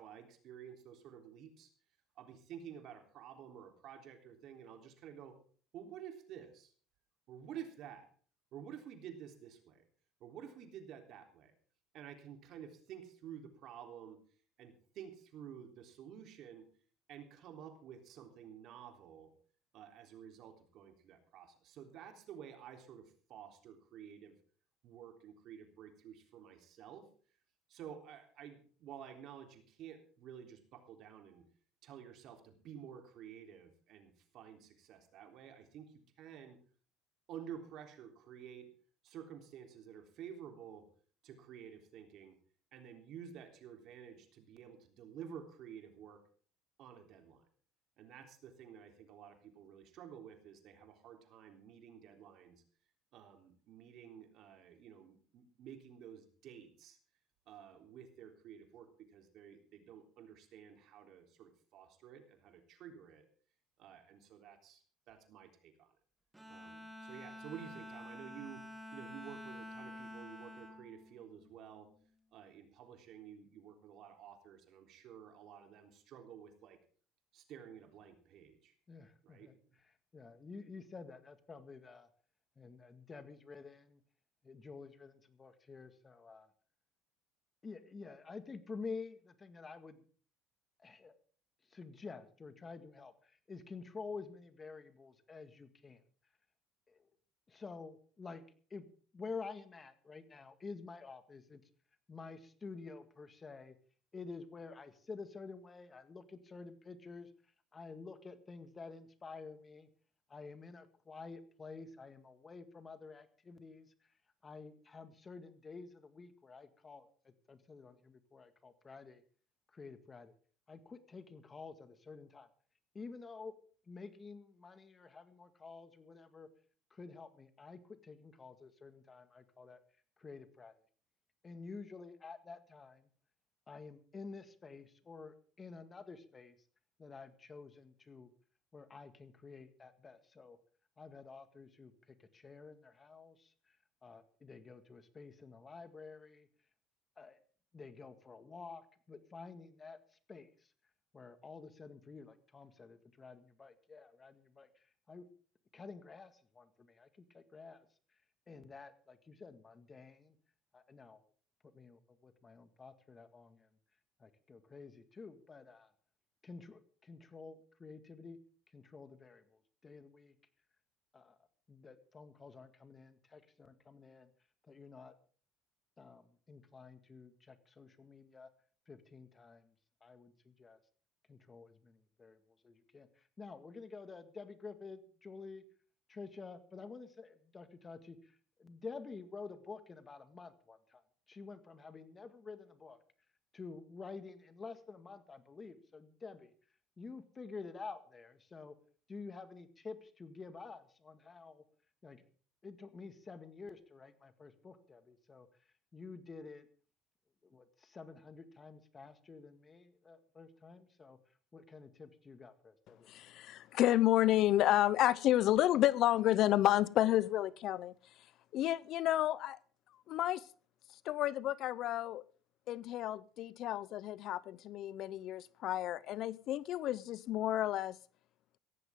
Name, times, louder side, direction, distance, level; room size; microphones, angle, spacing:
voice 1, 0.0-1.7 2.2-5.4 5.7-6.7 7.3-8.1 8.5-9.9 10.2-11.5 11.9-14.2 14.6-16.7 17.1-19.3 19.7-24.4 24.8-27.1 27.7-31.4 31.8-36.6 37.3-38.7 39.0-40.9 41.2-42.4 42.7-46.2 46.8-47.4 48.0-52.6 53.1-57.0 57.5-63.3 63.8-65.9 66.5-68.6 68.9-71.9 72.3-76.8 77.3-78.7 79.2-79.5, right 8 dB, 60° right, 3.6 m, -52 dB
Bowed string instrument, 66.3-71.9, left 1 dB, 10° right, 2.9 m, -49 dB
voice 2, 78.9-79.6 80.1-82.1 82.6-84.0 84.4-86.5 87.6-90.0 90.8-91.1 91.7-93.1 93.5-96.0 96.9-97.0 97.5-98.4 98.7-98.8 99.1-101.6 102.1-103.8 104.1-107.3 107.7-109.9 110.3-113.9 114.4-117.1 117.5-119.2 119.7-120.3 120.7-122.5 122.9-123.6 123.9-126.5 126.9-129.8 130.2-130.7 131.4-133.1 133.7-136.6 137.0-138.3 138.7-140.6 141.0-141.9 142.3-143.5 144.0-146.5 147.2-147.4 147.7-150.0 150.3-150.5 151.1-154.7 155.1-155.3 155.7-157.9 158.5-160.3 160.7-161.2 161.6-163.7 164.2-165.9 166.4-168.4 168.7-169.4 169.8-170.4 171.1-171.4 171.7-174.3 174.7-175.1 176.0-178.5 178.9-179.7 180.0-180.8 181.3-182.4 182.6-183.1 183.4-185.6 186.1-191.0 191.3-193.0 193.5-196.5 197.0-198.8 199.1-201.6 202.0-202.2 202.6-205.5 205.9-206.7 207.4-211.2 211.5-213.1, left 4 dB, 25° left, 1.9 m, -50 dB
voice 3, 213.1-217.9 218.5-219.6 220.1-220.4 221.0-222.2 222.7-228.0, left 13 dB, 60° left, 0.6 m, -30 dB
17.0 x 14.5 x 3.8 m
supercardioid pair, 105°, 0 cm